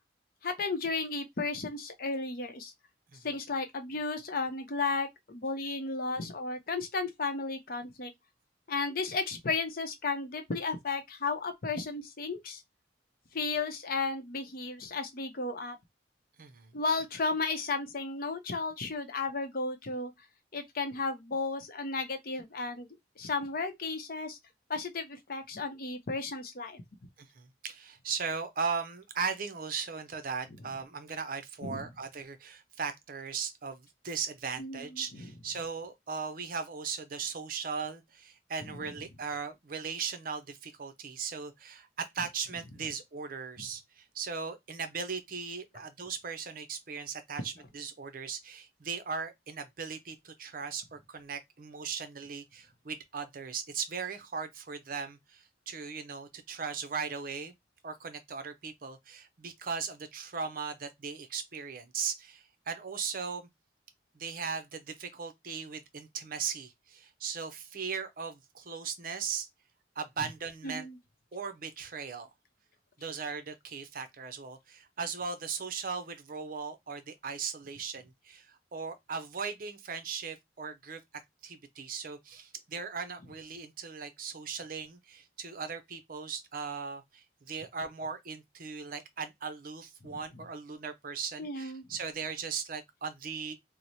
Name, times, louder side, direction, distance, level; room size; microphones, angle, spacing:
voice 1, 0.4-2.7 3.2-8.1 8.7-12.6 13.3-15.8 16.7-20.1 20.5-22.9 23.2-24.4 24.7-26.8 31.6-31.8 34.6-35.2 43.6-43.7 70.6-71.0 90.0-90.2 91.4-91.8, left 3 dB, 50° left, 0.6 m, -34 dB
voice 2, 16.4-16.7 27.2-57.5 57.8-63.5 64.1-69.5 70.0-70.9 71.3-72.3 73.0-81.0 81.4-93.5, right 5 dB, 50° right, 0.6 m, -38 dB
3.0 x 2.0 x 4.1 m
head